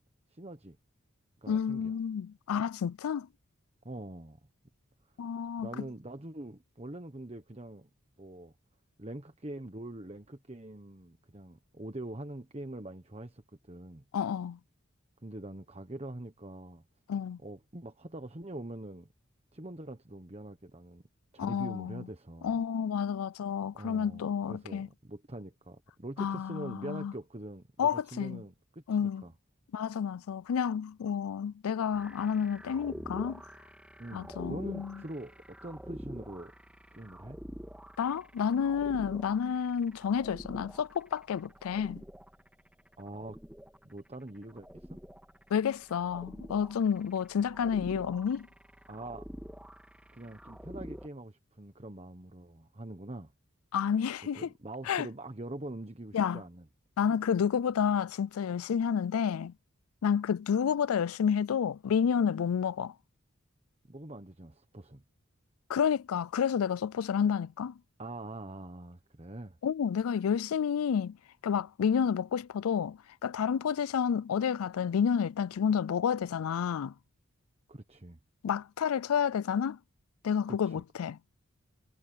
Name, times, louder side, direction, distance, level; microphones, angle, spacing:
voice 1, 0.3-0.8 1.4-1.9 3.8-4.4 5.6-7.9 8.2-8.5 9.0-14.0 15.2-16.8 17.4-19.1 19.5-21.0 21.3-22.6 23.7-29.3 34.0-36.5 37.0-37.4 43.0-43.4 43.8-45.0 48.9-49.3 50.1-53.3 54.3-56.6 63.9-65.0 68.0-69.6 77.7-78.2 80.4-80.8, right 1 dB, 30° right, 1.2 m, -44 dB
voice 2, 1.5-3.3 5.2-5.9 14.1-14.6 17.1-17.4 21.4-22.1 22.4-24.9 26.2-27.1 27.8-28.4 28.9-29.2 29.7-33.4 34.1-35.0 38.0-42.0 45.5-48.5 53.7-54.5 54.9-55.1 56.1-56.4 57.0-59.5 60.0-62.9 65.7-67.7 69.6-71.2 71.4-76.9 78.4-79.8 80.2-81.2, left 7 dB, 85° left, 0.4 m, -30 dB
sound 1, 31.9-51.1, equal, 5° right, 1.9 m, -47 dB
head